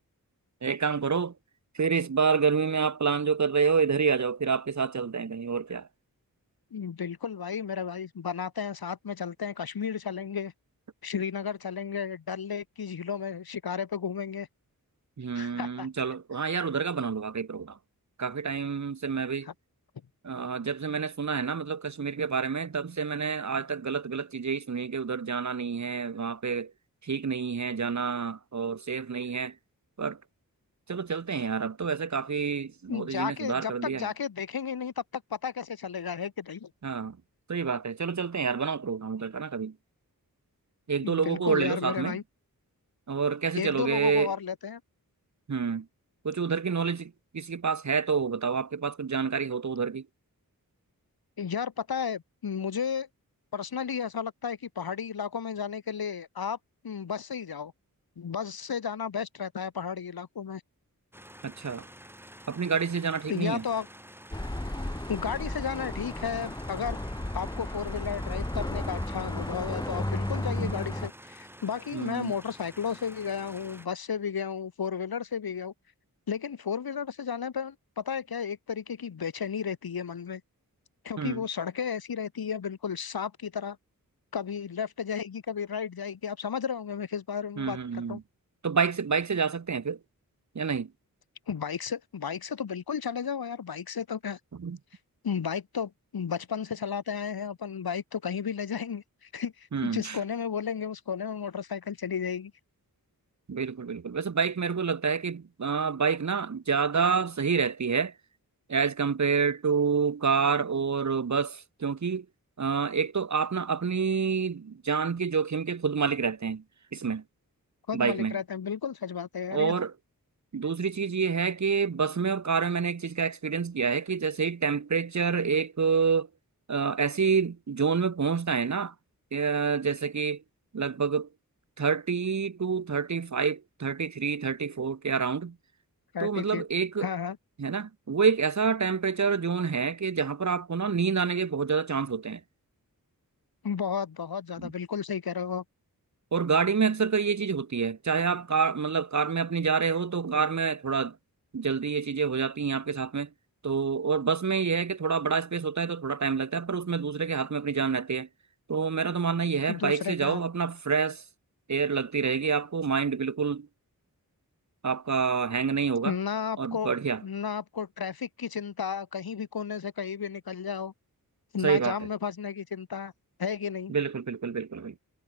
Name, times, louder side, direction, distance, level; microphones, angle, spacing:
voice 1, 0.6-1.3 1.7-5.9 15.2-17.7 18.2-19.5 20.2-26.7 27.0-29.5 30.0-30.2 30.9-34.1 36.8-37.2 37.5-39.7 40.9-42.2 43.1-44.3 45.5-45.9 46.2-50.0 61.4-61.8 62.5-63.6 70.6-70.7 71.9-72.3 81.2-81.4 87.6-88.2 88.6-90.0 90.5-90.9 94.6-94.8 99.7-100.2 103.5-108.1 108.7-112.2 112.6-116.6 116.9-117.2 117.9-118.4 119.5-119.9 120.5-126.3 126.7-128.9 129.3-130.4 130.7-131.3 131.8-135.5 136.2-137.1 137.6-142.4 144.6-144.7 146.3-151.1 151.5-153.3 153.6-158.3 158.7-161.2 161.7-163.7 164.8-166.1 166.6-167.2 171.6-172.0 173.9-175.0, right 6 dB, 50° right, 1.0 m, -28 dB
voice 2, 6.7-10.5 11.0-14.5 15.3-15.9 19.4-19.5 32.9-36.7 41.0-42.2 43.5-44.8 51.4-53.1 53.5-56.6 56.8-57.7 58.2-60.6 63.3-63.9 65.1-67.0 67.3-75.7 76.3-80.4 81.0-83.8 84.3-88.2 91.5-94.4 95.2-102.5 117.9-119.8 136.1-136.6 137.0-137.4 143.6-145.6 159.7-160.4 166.0-166.9 167.2-170.9 171.5-173.1 173.4-173.9, left 7 dB, 90° left, 1.2 m, -33 dB
sound 1, 61.1-73.9, equal, 5° right, 5.0 m, -50 dB
sound 2, 64.3-71.1, left 1 dB, 10° left, 1.7 m, -33 dB
wide cardioid pair, 80°, 36 cm